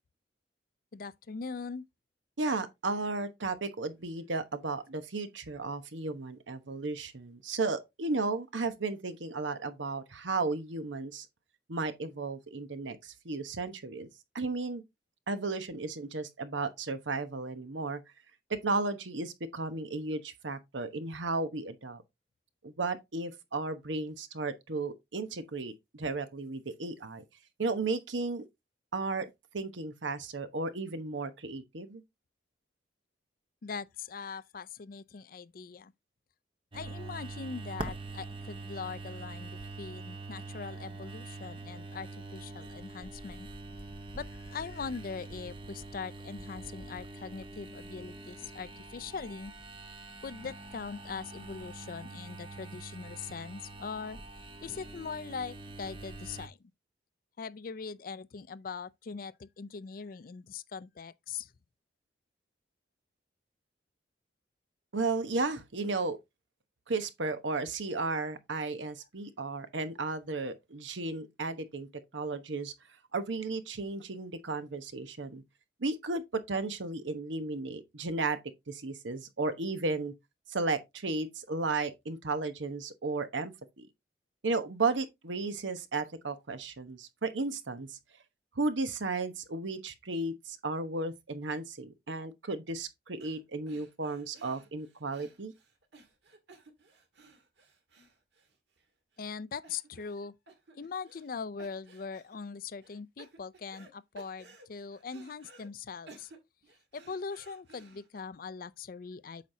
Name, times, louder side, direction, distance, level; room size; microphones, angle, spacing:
voice 1, 0.9-1.8 33.6-35.9 36.7-43.5 44.1-49.5 50.2-54.2 54.6-56.6 57.4-61.5 99.2-100.3 100.7-106.3 106.9-109.5, left 5 dB, 50° left, 0.4 m, -41 dB
voice 2, 2.4-11.3 11.7-14.1 14.3-14.8 15.3-18.0 18.5-22.0 22.6-27.2 27.6-28.4 28.9-29.3 29.5-32.0 64.9-66.2 66.9-71.9 72.1-72.7 73.1-75.4 75.8-78.4 78.7-80.1 80.5-83.9 84.4-88.0 88.6-95.5, right 3 dB, 85° right, 1.0 m, -34 dB
sound 1, 36.7-56.5, right 2 dB, 30° right, 0.8 m, -44 dB
sound 2, 93.2-93.4 93.7-98.8 99.2-99.3 99.6-100.2 100.5-101.3 101.6-102.4 102.8-103.9 104.1-105.7 106.1-108.2, right 2 dB, 65° right, 1.8 m, -56 dB
8.4 x 5.9 x 2.7 m
head